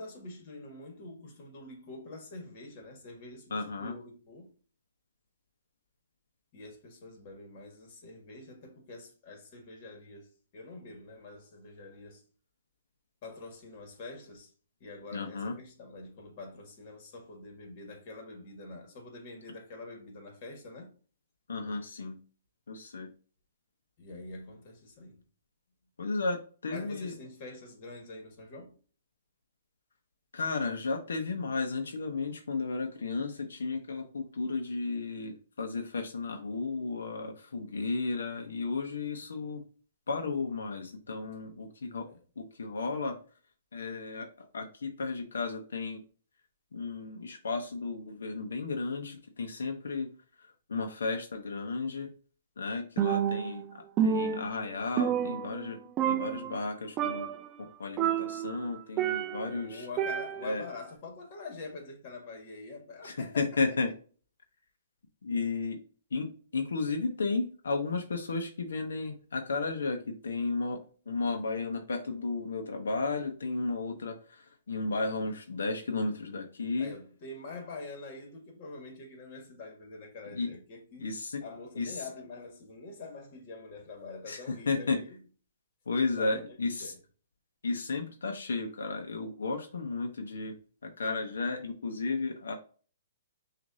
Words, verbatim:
está substituindo muito o costume do licor pela cerveja, né? Cerveja substituiu uhum. o licor. E as pessoas bebem mais a cerveja, até porque as, as cervejarias, eu não bebo, né? Mas as cervejarias patrocinam as festas. E agora uhum. tem essa questão, né? De quando patrocina, você só poder beber daquela bebida, na, só poder vender daquela bebida na festa, né? Aham, uhum, sim. Eu sei. E aí acontece isso aí. Pois é, teve... Mas vocês têm festas grandes aí no São João? Cara, já teve mais. Antigamente, quando eu era criança, tinha aquela cultura de fazer festa na rua, fogueira, e hoje isso parou mais. Então, o que, ro- o que rola é, aqui perto de casa tem um espaço do governo bem grande, que tem sempre uma festa grande, né? Que lá tem, tem arraial, tem várias, tem várias barracas com, com alimentação, tem vários. O Acará, só falta o acarajé para dizer que tá na Bahia aí, rapaz. E in- inclusive tem algumas pessoas que vendem acarajé, que tem uma, uma baiana perto do meu trabalho, tem uma outra em um bairro a uns dez quilômetros daqui. É, tem mais baiana aí do que provavelmente aqui na minha cidade vendendo acarajé. E, aqui, aqui e se, a moça e nem se, abre mais na segunda, nem sabe mais que dia a mulher trabalha, tá tão rica aqui. Pois é, e, e sempre tá cheio, cara. Eu gosto muito de acarajé, inclusive a,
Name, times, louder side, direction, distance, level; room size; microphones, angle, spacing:
voice 1, 0.0-4.5 6.5-10.3 10.5-12.2 13.2-14.5 14.8-20.9 24.0-25.2 26.7-28.8 42.1-42.2 59.4-63.6 76.8-81.1 81.4-85.2 86.2-86.4 86.8-87.0, left 3 dB, 40° left, 1.6 m, -46 dB
voice 2, 3.5-3.9 15.1-15.6 21.5-22.2 22.7-23.1 26.0-27.1 30.3-39.6 40.1-42.1 42.4-43.2 43.7-46.0 46.7-50.1 50.7-52.1 52.6-55.8 56.1-57.3 57.6-59.9 60.4-60.7 63.0-63.9 65.2-65.8 66.1-76.9 80.3-80.5 81.0-81.4 81.8-82.0 84.3-85.0 85.9-86.9 87.6-90.6 90.8-92.5, left 3 dB, 90° left, 0.7 m, -33 dB
Percussion, 53.0-53.7 54.0-55.7 56.0-56.7 57.0-57.5 58.0-59.6 60.0-60.6, right 9 dB, 25° right, 0.3 m, -30 dB
6.1 x 2.5 x 2.6 m
hypercardioid pair, 155°, 0 cm